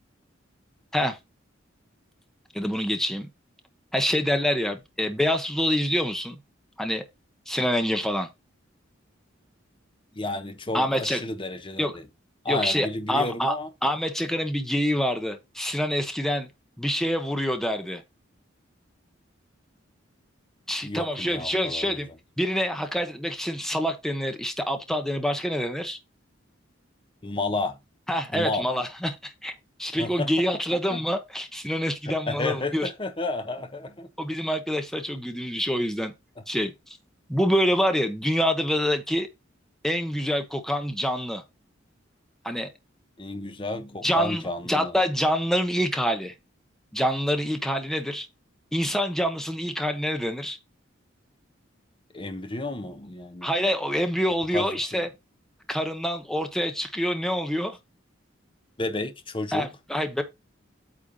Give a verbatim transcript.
Heh, ya da bunu geçeyim. Ha şey derler ya, e, Beyaz Futbolu izliyor musun? Hani Sinan Engin falan. Yani çok Ahmet Çak aşırı derecede yok değil. yok Aya şey bili Ah- biliyorum Ah- ama Ahmet Çakar'ın bir geyiği vardı. Sinan eskiden bir şeye vuruyor derdi. Ş- Tamam, yokum şöyle ya o şöyle kadar şöyle diyeyim. hocam. Birine hakaret etmek için salak denir, işte aptal denir, başka ne denir? Mala. Ha evet, Mal. mala. Peki o geyiği hatırladın mı? Sinan eskiden mala vuruyor. O bizim arkadaşlar çok güldüğümüz bir şey, o yüzden şey. Bu böyle var ya, dünyadaki en güzel kokan canlı. Hani En güzel kokan can, canlı. hatta canlıların ilk hali. Canlıların ilk hali nedir? İnsan canlısının ilk haline ne denir? Embriyo mu yani? Hayır, hayır, o embriyo oluyor, Nasıl bir şey? işte karından ortaya çıkıyor, ne oluyor? Bebek, Ha, çocuk. hayır, be-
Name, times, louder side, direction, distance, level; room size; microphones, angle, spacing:
voice 1, 2.5-3.3 3.9-6.4 6.8-7.0 7.5-8.3 10.7-11.2 11.8-11.9 12.5-13.6 13.8-16.5 16.8-18.0 20.7-22.1 22.4-26.0 28.1-29.5 29.8-32.9 34.2-36.1 36.5-37.0 37.3-39.3 39.8-41.4 42.4-42.7 44.0-46.3 46.9-48.3 48.7-50.6 53.4-55.1 55.7-57.8 59.5-60.2, equal, ahead, 1.0 m, -26 dB
voice 2, 10.1-12.0 12.4-13.7 20.8-22.0 27.2-27.8 28.3-28.7 30.0-30.3 30.9-31.0 32.1-34.1 43.2-45.0 52.1-53.5 54.5-54.7 58.8-59.7, left 2 dB, 25° left, 1.1 m, -31 dB
8.7 x 3.3 x 5.3 m
head